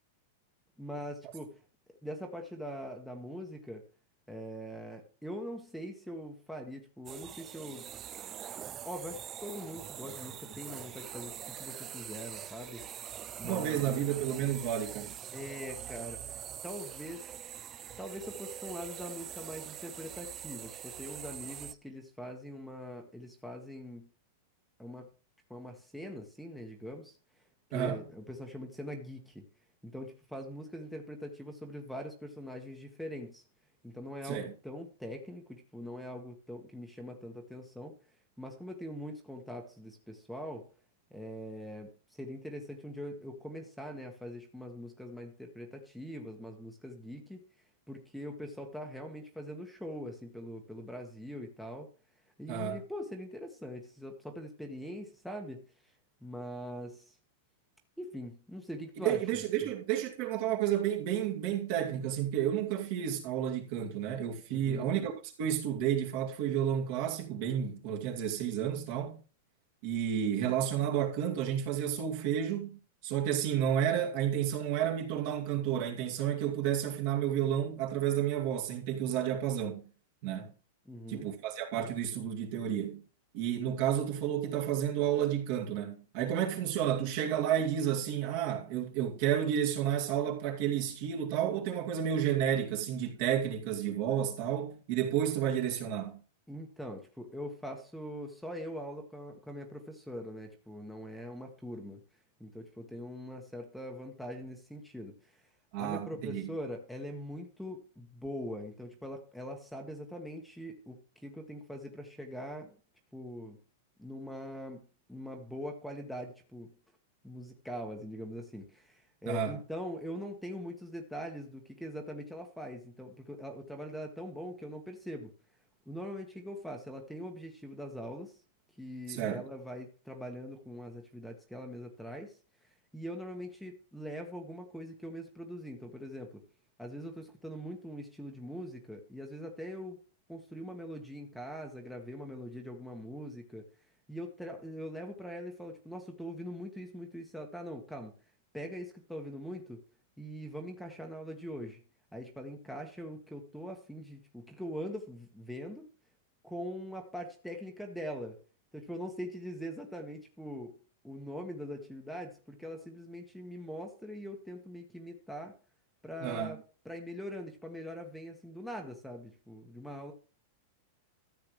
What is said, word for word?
Mas, tipo, dessa parte da, da música, é, eu não sei se eu faria, tipo, eu não sei se eu. Óbvio, acho que todo mundo que gosta de música tem uma vontade de fazer o que você quiser, sabe? Uma vez na vida, pelo menos, vale, cara. É, cara, talvez, talvez se eu fosse para um lado da música mais interpretativa. Tipo, eu tenho uns amigos que eles fazem uma, eles fazem uma, tipo, é uma cena assim, né, digamos, que Aham. o pessoal chama de cena geek. Então, tipo, faz músicas interpretativas sobre vários personagens diferentes. Então não é algo Sei. tão técnico, tipo, não é algo tão que me chama tanta atenção, mas como eu tenho muitos contatos desse pessoal, é, seria interessante um dia eu, eu começar, né, a fazer tipo, umas músicas mais interpretativas, umas músicas geek, porque o pessoal tá realmente fazendo show, assim, pelo, pelo Brasil e tal. E, Aham. pô, seria interessante, só, só pela experiência, sabe? Mas, enfim, não sei, o que que E, tu de- e acha? deixa, deixa, deixa eu te perguntar uma coisa bem, bem, bem técnica, assim, porque eu nunca fiz aula de canto, né? Eu fiz, a Uhum, única coisa que eu estudei, de fato, foi violão clássico, bem, quando eu tinha dezesseis anos, e tal. E relacionado a canto, a gente fazia solfejo, só que assim, não era, a intenção não era me tornar um cantor, a intenção é que eu pudesse afinar meu violão através da minha voz, sem ter que usar diapasão, né? Tipo, uhum. fazia parte do estudo de teoria. E no caso, tu falou que tá fazendo aula de canto, né? Aí como é que funciona? Tu chega lá e diz assim, ah, eu, eu quero direcionar essa aula para aquele estilo, tal, ou tem uma coisa meio genérica, assim, de técnicas de voz, tal, e depois tu vai direcionar? Então, tipo, eu faço só eu aula com a, com a minha professora, né? Tipo, não é uma turma. Então, tipo, eu tenho uma certa vantagem nesse sentido. A minha Ah, entendi. professora, ela é muito boa, então, tipo, ela, ela sabe exatamente o que que eu tenho que fazer para chegar, tipo, numa, numa boa qualidade, tipo, musical, assim, digamos assim. É, Ah, então, eu não tenho muitos detalhes do que que exatamente ela faz, então, porque o, o trabalho dela é tão bom que eu não percebo. Normalmente, o que que eu faço? Ela tem o objetivo das aulas, que ela certo. vai trabalhando com as atividades que ela mesma traz, e eu normalmente levo alguma coisa que eu mesmo produzi. Então, por exemplo, às vezes eu estou escutando muito um estilo de música, e às vezes até eu construí uma melodia em casa, gravei uma melodia de alguma música, e eu, tra- eu levo para ela e falo, tipo, nossa, eu tô ouvindo muito isso, muito isso. Ela, tá, não, calma, pega isso que tu tá ouvindo muito e vamos encaixar na aula de hoje. Aí, tipo, ela encaixa o que eu tô afim de, tipo, o que que eu ando vendo com a parte técnica dela. Então, tipo, eu não sei te dizer exatamente, tipo, o nome das atividades, porque ela simplesmente me mostra e eu tento meio que imitar pra, Ah. pra ir melhorando. E, tipo, a melhora vem assim do nada, sabe? Tipo, de uma aula.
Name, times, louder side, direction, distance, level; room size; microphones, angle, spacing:
voice 1, 0.8-1.5 2.0-3.8 4.3-7.9 8.8-12.8 13.4-14.0 15.3-17.3 18.0-24.1 24.8-25.1 25.5-27.2 27.7-29.4 29.8-33.4 33.8-37.9 38.4-40.7 41.1-41.9 42.2-47.4 47.9-51.9 52.4-55.6 56.2-57.1 58.0-59.7 64.6-64.9 80.9-81.3 96.5-102.0 102.4-105.4 105.8-112.7 113.1-113.6 114.0-116.8 117.2-125.3 125.9-128.4 128.8-132.3 132.9-136.4 136.8-140.0 140.3-143.6 144.1-148.1 148.5-149.8 150.2-151.8 152.1-155.9 156.4-158.4 158.7-160.8 161.0-165.5 166.0-166.6 166.8-170.1, equal, ahead, 1.4 m, -42 dB
sound 1, 7.1-21.7, right 10 dB, 20° right, 0.5 m, -44 dB
voice 2, 13.4-15.1 27.7-28.0 34.2-34.5 52.5-52.8 59.0-69.2 69.8-79.8 80.2-80.5 81.1-83.0 83.3-96.2 105.7-106.6 119.3-119.6 129.1-129.4 166.2-166.6, right 10 dB, 50° right, 2.4 m, -31 dB
14.0 x 7.8 x 3.2 m
supercardioid pair, 160°, 0 cm